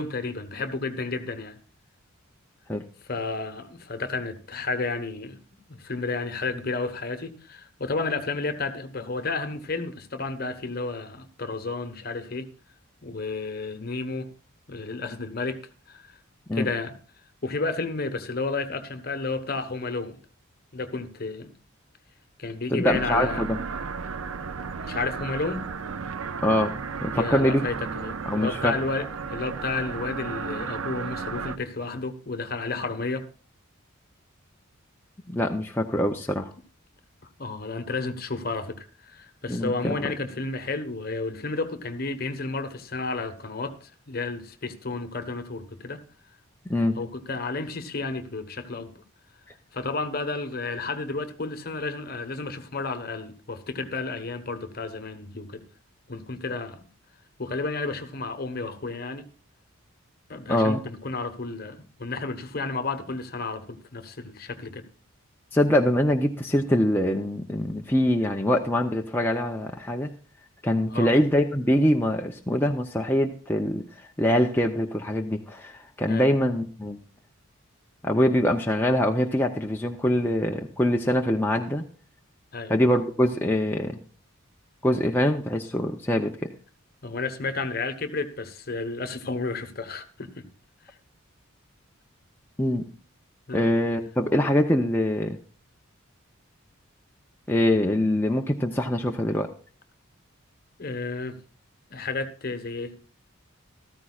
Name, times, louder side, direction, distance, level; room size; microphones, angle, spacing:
voice 1, 0.0-1.6 3.1-5.4 5.7-12.5 13.0-14.3 14.7-15.6 15.9-16.2 16.5-16.9 17.4-20.2 20.7-21.5 22.4-23.4 24.8-25.7 27.1-33.3 37.4-46.0 46.9-48.9 49.7-55.6 56.1-56.9 57.4-59.3 60.3-64.8 70.9-71.1 76.1-76.3 82.5-82.7 87.0-90.5 90.8-90.9 93.5-93.7 100.8-101.4 101.9-102.9, left 3 dB, 45° left, 1.2 m, -32 dB
voice 2, 22.7-23.6 26.4-26.7 27.0-27.7 28.3-28.7 35.3-36.5 39.5-40.1 46.7-47.0 60.5-60.8 65.5-70.1 70.6-77.0 78.0-81.8 82.7-84.0 84.8-86.5 92.6-92.9 93.5-95.4 97.5-99.5, left 1 dB, 10° left, 0.6 m, -24 dB
sound 1, 22.9-31.6, right 5 dB, 75° right, 0.6 m, -34 dB
14.0 x 13.5 x 2.4 m
head